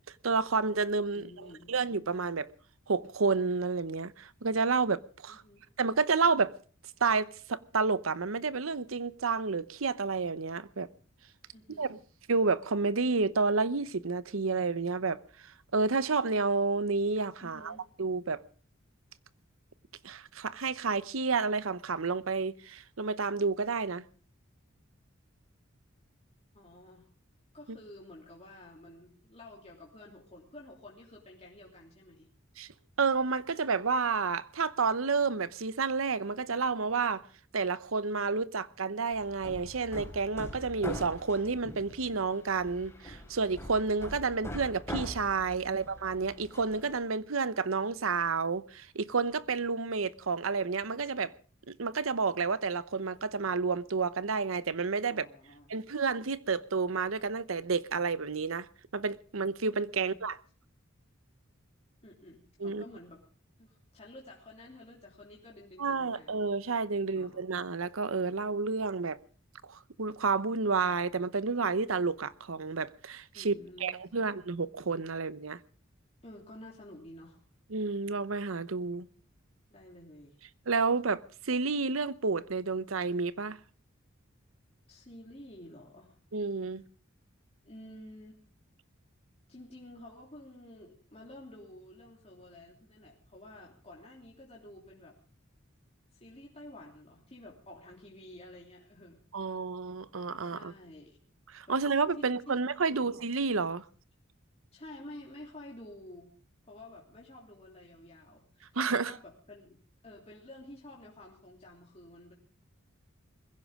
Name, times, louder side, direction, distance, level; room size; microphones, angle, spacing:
voice 1, 0.2-1.3 1.7-2.5 2.9-5.4 5.8-6.5 7.0-10.9 11.8-12.0 12.3-15.2 15.7-18.4 20.0-24.0 32.6-32.7 33.0-37.2 37.5-51.3 51.7-55.3 55.7-58.7 58.9-60.4 62.6-62.8 65.8-69.2 69.6-73.5 73.8-75.6 77.7-79.1 80.7-83.6 86.3-86.8 99.3-100.7 101.5-103.8 108.8-109.1, right 4 dB, 90° right, 0.9 m, -30 dB
voice 2, 1.1-1.7 5.3-5.6 11.5-11.9 17.4-17.8 26.5-27.1 27.5-32.3 55.1-55.7 59.9-60.2 62.0-63.2 63.6-66.4 67.1-67.4 73.3-74.2 76.2-77.4 79.7-80.4 84.9-86.2 87.6-88.4 89.5-95.2 96.1-99.6 100.4-101.2 101.7-101.8 102.2-102.6 102.9-103.1 104.7-106.3 106.7-109.8 110.0-112.3, left 1 dB, 30° left, 3.2 m, -51 dB
Hammer, 39.1-47.0, left 1 dB, 15° left, 4.2 m, -43 dB
21.5 x 15.5 x 3.7 m
head